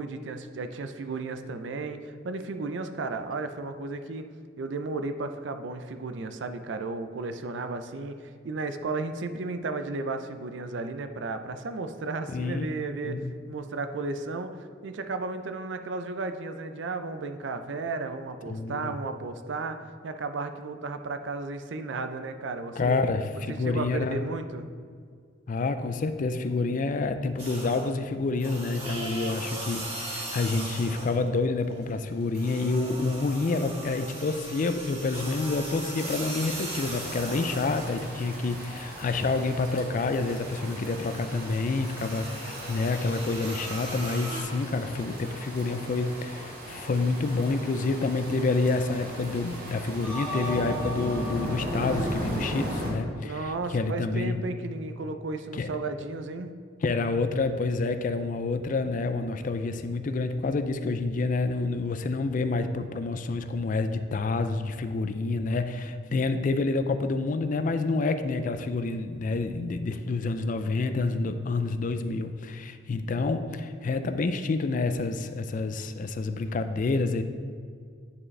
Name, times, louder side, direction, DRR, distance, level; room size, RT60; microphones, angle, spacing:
voice 1, 0.0-4.3 4.6-14.5 14.8-22.9 23.5-24.7 53.2-56.5, right 3 dB, 70° right, 8 dB, 0.5 m, -34 dB
voice 2, 12.3-12.7 13.0-13.3 18.5-19.0 22.8-24.2 25.5-54.4 55.5-55.7 56.8-77.2, left 3 dB, 40° left, 9 dB, 0.3 m, -28 dB
sound 1, 27.4-28.0 28.4-31.3 31.6-38.3 38.7-44.4, right 1 dB, 30° right, 1.5 m, -38 dB
sound 2, 36.2-52.9, equal, 50° right, 1.5 m, -38 dB
sound 3, 50.0-53.1, left 1 dB, 5° left, 1.2 m, -37 dB
9.5 x 5.0 x 3.2 m, 2.1 s
head